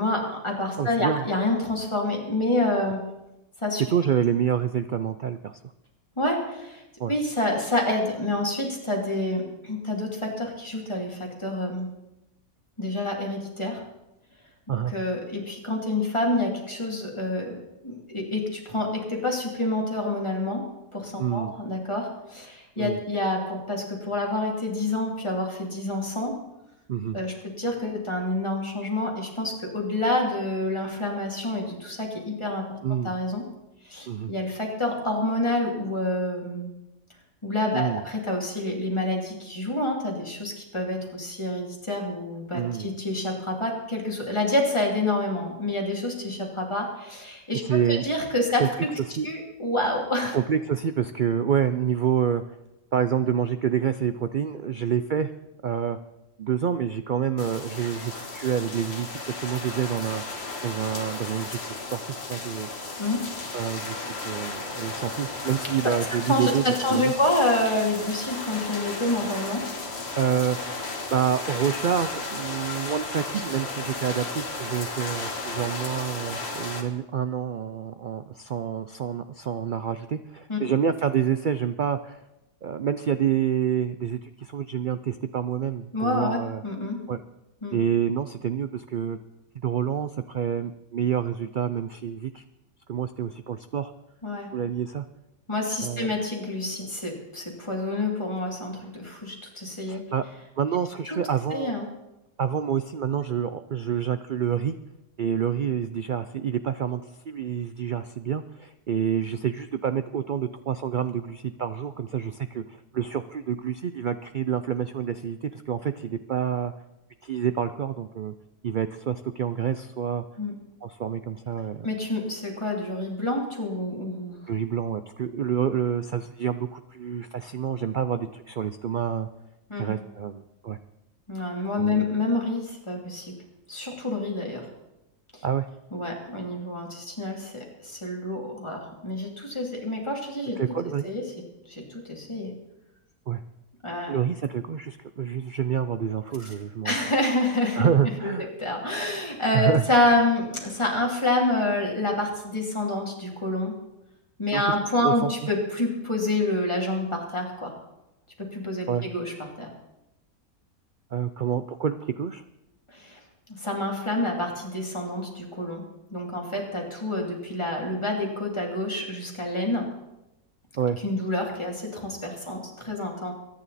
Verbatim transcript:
Moi, à part ça, il y a il y a rien de transformé, mais heu, ça Plutôt, j'avais les meilleurs résultats mentales perso. Ouais, Ouais. oui, ça ça aide, mais ensuite tu as des tu as d'autres facteurs qui jouent. Tu as les facteurs, hem, déjà héréditaires, Hein, donc hein. heu et puis quand tu es une femme, il y a quelque chose, heu et et que tu prends et que tu es pas supplémentée hormonalement pour Mmh. s'entendre, d'accord? Il y a Oui. il y a pour parce que pour l'avoir été dix ans, puis avoir fait dix ans sans, Mmh heu, mh. je peux te dire que tu as un énorme changement et je pense qu'au-delà de l'inflammation et de tout ça qui est hyper important, tu as Mmh. raison. Mmh Il y a mh. le facteur hormonal où, hem, où là, bah, Mmh. après tu as aussi les les maladies qui jouent, hein. Tu as des choses qui peuvent être aussi héréditaires où, bah, tu Mmh. y tu y échapperas pas, quel que soit la diète, ça aide énormément, mais il y a des choses, tu y échapperas pas et Et je peux te c'est dire que ça complexe aussi fluctue, waouh! complexe aussi parce que, ouais, niveau, heu, par exemple, de manger que des graisses et des protéines, je l'ai fait, heu, deux ans, mais j'ai quand même, heu, j'ai j'ai fluctué avec les glucides parce que moi, j'étais dans un dans un dans un objectif sportif, pas de Mmh. pas un objectif, heu heu, santé. Même si, Ça bah, je vis ça des change jours ça où te c'est changeait bien. quoi, heu, les glucides quand tu en mettais mentalement? Heu, bah, recharge, moins de fatigue, même si j'étais adapté, parce que j'avais fait, heu, plusieurs mois, heu, même un an en en sans sans en sans en rajouter. Mais Mmh. j'aime bien faire des essais, j'aime pas, heu, même s'il y a des des études qui sont faites, j'aime bien tester par moi-même Ouais, pour ouais, voir, ouais. heu Mmh ouais mh. Mmh. et non, c'était mieux parce que petite relance, après meilleurs résultats même physiques, parce que moi, c'était aussi pour le sport, Ouais. je voulais allier ça. Moi, Heu systématique glucides, c'est c'est poisonneux pour moi, c'est un truc de fou, j'ai tout essayé. Bah, maintenant, ce que je J'ai fais tout essayé, avant hein. avant, moi aussi, maintenant, je ren je j'inclus le riz et le riz, il se digère assez il est pas fermentescible, il se digère assez bien et j'essaie juste de pas mettre autant de trois cents grammes de glucides par jour, comme ça, je sais que le surplus de glucides, il va créer de l'inflammation et de l'acidité parce qu'en fait, il est pas utilisé par le corps, donc heu, il va être soit stocké en graisse, soit Mmh. transformé comme ça, heu Mais tu c'est quoi, du riz blanc ou ou? Le riz blanc, ouais, parce que le le ça se digère beaucoup plus facilement. J'aime pas avoir des trucs sur l'estomac qui restent, Mmh. heu, ouais. Non, moi, Et même même riz, c'est pas possible, surtout le riz d'ailleurs. Ah ouais? Ouais, au niveau intestinal, c'est c'est l'horreur, mais j'ai tout essayé mais quand je te dis: Ça «J'ai te fait quoi tout le riz? essayé», c'est j'ai tout essayé. Ouais. Le Heu riz, ça te fait quoi? Juste que juste j'aime bien avoir des infos, je je me renseigne. Le docteur. Heu, ça, mmh, ça inflamme, heu, la partie descendante du côlon, mais à OK, un point où tu ressenti. peux plus poser le la jambe par terre, quoi. Tu peux plus poser le pied Ouais. gauche par terre. Heu, comment? Pourquoi le pied gauche? Ça m'inflamme la partie descendante du côlon, donc en fait, tu as tout, heu, depuis la le bas des côtes à gauche jusqu'à l'aine, avec Ouais. une douleur qui est assez transperçante, très intense.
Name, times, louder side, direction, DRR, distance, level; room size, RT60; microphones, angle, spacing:
voice 1, 0.0-3.0 3.6-3.8 6.2-6.8 7.1-11.9 12.8-13.8 14.9-17.6 17.8-20.6 20.9-26.3 27.1-32.6 33.0-33.4 33.8-36.7 37.4-47.6 47.9-48.6 49.2-50.4 63.0-63.2 66.3-69.6 80.5-80.6 85.9-87.0 87.6-87.7 94.2-94.5 95.5-100.0 101.1-101.2 101.5-101.8 120.4-120.5 121.8-124.5 129.7-129.9 131.3-133.3 133.7-134.7 135.3-135.4 135.9-140.6 141.0-141.2 141.7-142.5 143.8-144.1 146.8-147.9 148.2-148.3 148.6-153.7 154.4-157.7 158.4-159.7 162.9-163.2 163.6-165.8 166.1-169.8 171.0-173.3, left 1 dB, 20° left, -1 dB, 2.9 m, -27 dB
voice 2, 0.8-1.3 3.9-5.6 7.0-7.1 14.7-14.9 21.2-21.5 22.8-23.0 26.9-27.2 32.8-33.1 34.1-34.3 37.7-38.0 42.5-42.9 47.6-48.0 48.6-48.7 49.2-49.3 50.3-52.4 52.9-55.3 55.6-56.0 56.4-62.7 63.5-67.1 70.1-70.8 71.1-82.2 82.6-86.6 87.1-87.2 87.7-89.2 89.6-92.4 92.9-93.9 94.5-95.1 95.8-96.1 99.9-100.2 100.6-101.7 102.4-104.8 105.2-116.7 117.2-118.3 118.6-120.2 120.8-121.9 124.5-129.3 129.8-130.8 131.8-132.1 135.4-135.7 140.6-141.1 143.3-143.4 144.1-146.9 147.8-148.5 149.5-150.2 154.5-154.7 155.0-155.3 158.9-159.1 161.1-162.4 170.7-171.0, right 8 dB, 90° right, 11 dB, 0.4 m, -27 dB
sound 1, 57.4-76.8, left 3 dB, 45° left, 1.8 m, -34 dB
23.0 x 10.5 x 4.2 m, 0.94 s
omnidirectional pair, 1.5 m